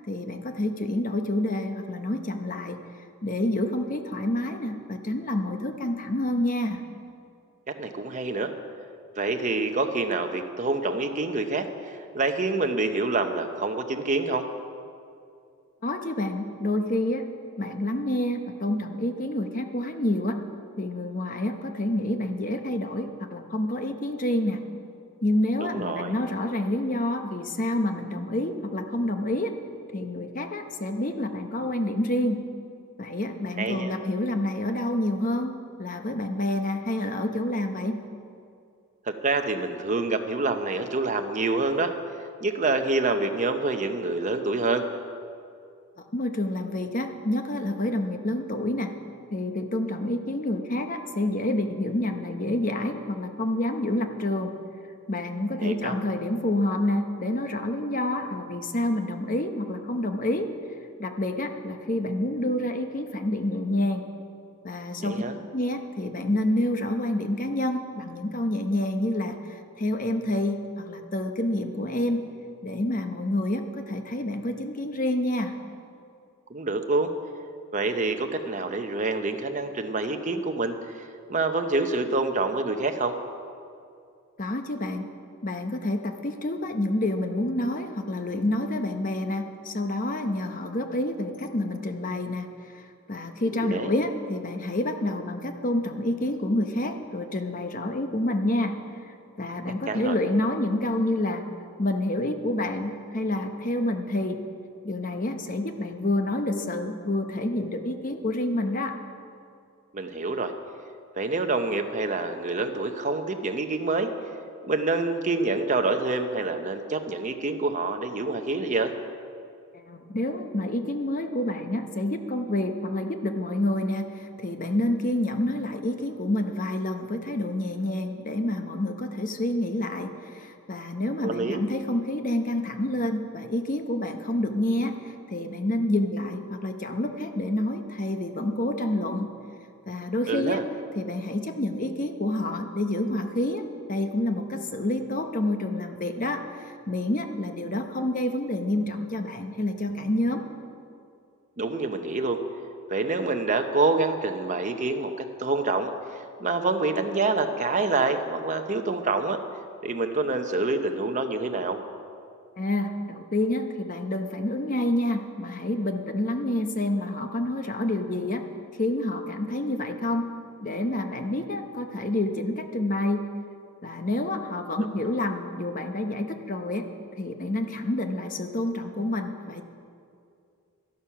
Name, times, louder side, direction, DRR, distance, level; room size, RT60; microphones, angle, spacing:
voice 1, 0.1-2.8 3.2-6.8 15.8-17.3 17.6-20.4 20.8-24.6 25.2-29.5 29.9-32.4 33.0-38.0 46.1-48.9 49.3-54.5 55.1-60.5 61.0-64.0 64.6-65.2 65.5-72.3 72.6-75.5 84.4-85.1 85.4-98.8 99.4-101.5 101.8-104.4 104.8-108.9 119.7-139.3 139.9-140.6 141.0-150.4 162.6-168.4 168.8-170.3 170.6-173.2 173.8-176.9 177.2-179.6, left 1 dB, 40° left, 6 dB, 0.9 m, -28 dB
voice 2, 7.8-8.5 9.2-14.4 25.6-26.1 33.6-33.9 39.0-41.9 42.4-44.8 55.6-55.9 65.0-65.3 76.5-77.1 77.7-83.1 93.5-93.9 99.9-100.2 109.9-110.5 111.2-114.1 114.6-118.9 131.2-131.6 140.3-140.6 151.6-152.4 152.9-159.4 159.8-161.8 174.8-174.9, right 3 dB, 35° right, 6 dB, 0.8 m, -27 dB
13.0 x 12.0 x 5.7 m, 2.4 s
head